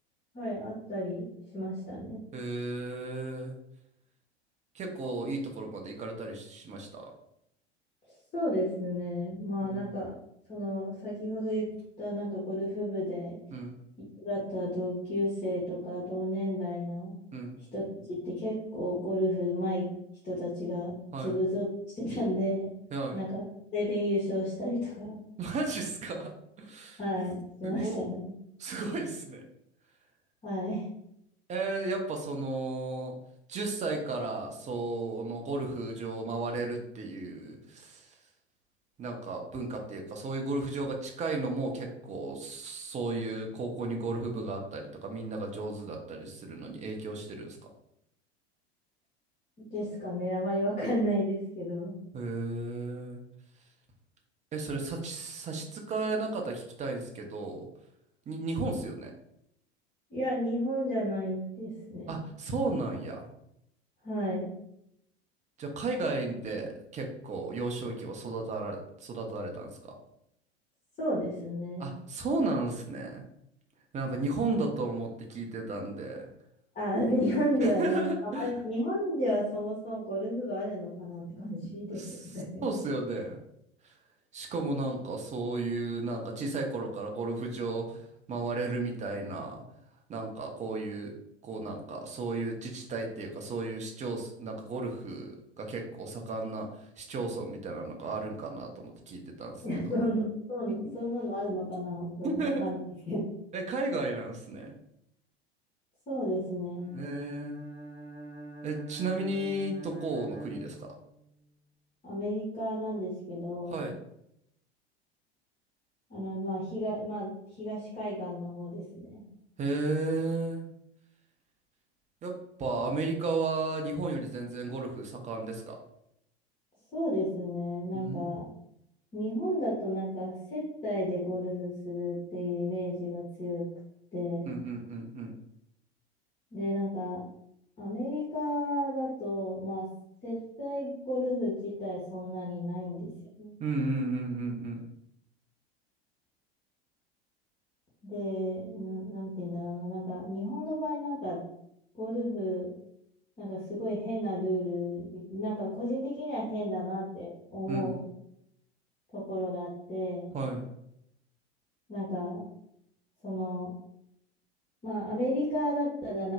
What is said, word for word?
はい、あったりしましたね。へえ。結構いいところまで行かれたりしました？そうですね。まあなんか、その先ほど言ったなんかゴルフ部でうん、一緒だった同級生とか同年代のうん。人たちって結構ゴルフ上手い人たちがは粒ぞろいしてたんで、い。はい。なんかそれで優勝したりとか、マジっすか？はい、しましたすごっ。ね。すごいっすね。はい。えー、やっぱその、じゅっさいからそのゴルフ場を回れるっていう、なんか文化っていうか、そういうゴルフ場が近いのも結構、そういう高校にゴルフ部があったりとか、みんなが上手だったりするのに影響してるんですか？ですかね。あまりわかんないですけど。へえ。え、それ差し、差し支えなかったら聞きたいんですけど、に、日本っすよね。いや、日本じゃないですね。あ、そうなんや。はい。じゃあ海外で結構幼少期を育てられ、育てられたんですか？そうですね。あ、そうなんですね。なんか日本だと思って聞いてたんで。あ、日本ではない。あまり、日本ではそもそもゴルフがあるのかなって感じですかね。そうっすよね。しかもなんかそういうなんか小さい頃からゴルフ場回れるみたいな、なんかこういう、こうなんかそういう自治体っていうかそういう市町村、なんかゴルフが結構盛んな市町村みたいなのがあるんかなと思って聞いてたんですいや、そけど。んそう、そんなのあるのかなとわかんないですけど。え、海外なんですね。そうですね。え、ちなみにどこの国ですか？アメリカなんですけど、はい。あの、まあ、東、まあ、東海岸の方ですね。へえ。やっぱアメリカは日本より全然ゴルフ盛んですか？そうですね。なんか、うん。日本だとなんか接待でゴルフするっていうイメージが強くて、うんうんうんうん。で、なんか、アメリカだと、まあ、接待ゴルフ自体そんなにないんですよね。うんうんうんうんうん。で、な、なんて言うんだろうな、なんか、日本の場合なんか、ゴルフ、なんかすごい変なルール、なんか個人的には変だなってうん。思うところがあって、はい。なんか、その、まあ、アメリカだったら、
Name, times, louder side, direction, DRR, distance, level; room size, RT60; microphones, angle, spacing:
voice 1, 0.3-1.2 1.5-2.2 8.3-10.1 10.5-11.7 12.0-13.4 14.2-17.1 17.7-19.9 20.2-21.6 21.9-22.7 23.1-23.4 23.7-25.2 27.0-28.3 30.4-30.9 49.7-52.0 60.1-62.2 64.0-64.5 71.0-71.9 76.7-78.1 78.3-82.7 99.6-102.8 103.1-103.2 106.1-106.9 112.0-113.8 116.1-117.3 117.6-119.2 126.9-128.5 129.1-133.6 134.1-134.5 136.5-137.2 137.8-139.9 140.2-143.5 148.0-151.4 151.9-152.7 153.4-158.0 159.1-160.4 161.9-162.4 163.2-163.7 164.8-166.3, equal, 25° left, -8 dB, 1.3 m, -32 dB
voice 2, 2.3-3.6 4.7-7.1 9.6-9.9 13.5-13.7 17.3-17.6 21.1-21.3 22.9-23.2 25.4-26.3 26.6-27.0 27.6-28.0 28.6-29.4 31.5-33.2 33.5-38.1 39.0-47.6 52.1-53.2 54.5-57.7 58.3-59.1 62.1-63.3 65.6-69.9 71.8-73.2 73.9-76.3 77.6-78.5 81.9-83.4 83.8-83.9 84.3-89.6 90.1-91.1 91.4-99.6 100.7-100.9 102.2-102.7 103.5-104.8 106.9-107.6 108.6-110.9 113.7-113.9 119.6-120.7 122.2-125.8 127.9-128.3 134.5-135.3 143.6-144.8 157.7-158.0 160.3-160.6, right 2 dB, 20° right, 2 dB, 0.7 m, -34 dB
Bowed string instrument, 106.8-111.4, right 2 dB, 75° left, 1.3 m, -44 dB
3.8 x 2.8 x 2.3 m, 0.77 s
figure-of-eight pair, 85°, 32 cm